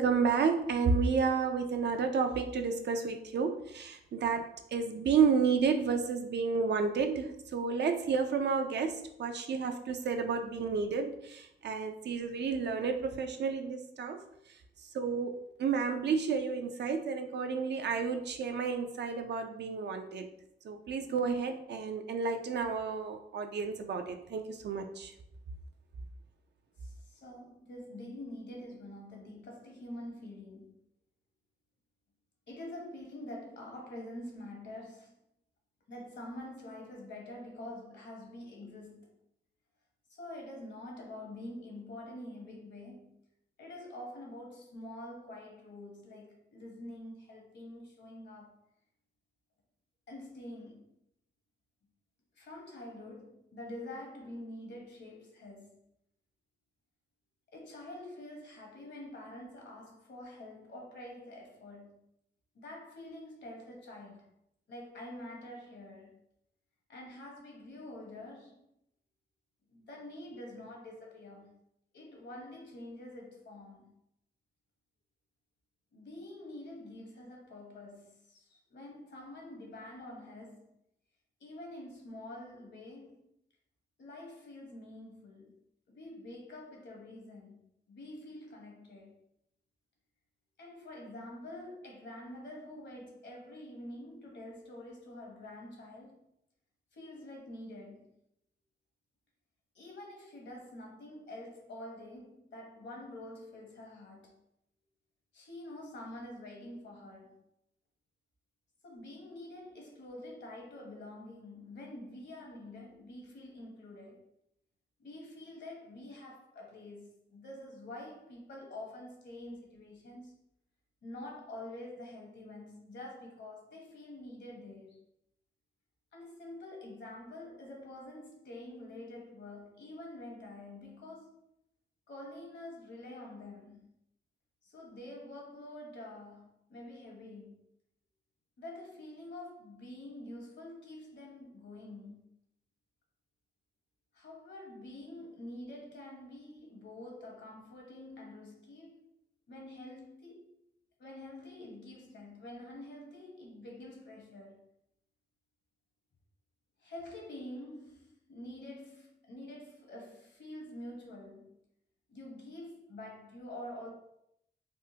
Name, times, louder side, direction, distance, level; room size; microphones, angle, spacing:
voice 1, 0.0-14.2 14.5-20.3 20.6-25.1, right 5 dB, 70° right, 0.4 m, -31 dB
voice 2, 26.8-30.7 32.5-35.1 35.9-39.2 40.1-43.2 43.6-48.6 50.1-50.9 52.3-55.9 57.5-62.0 62.5-64.3 64.7-66.2 66.9-68.7 69.7-71.6 71.9-74.0 75.9-80.8 81.4-83.3 84.0-85.6 85.9-87.6 87.9-89.2 90.6-96.2 96.9-98.1 99.7-104.4 105.3-107.4 108.8-114.3 115.0-120.3 121.0-125.0 126.1-131.4 132.1-133.9 134.6-137.6 138.6-142.4 144.1-149.0 149.5-150.5 151.0-154.6 156.8-161.5 162.1-163.9, left 1 dB, 75° left, 1.0 m, -47 dB
3.5 x 2.1 x 2.7 m
cardioid pair, 90°, 19 cm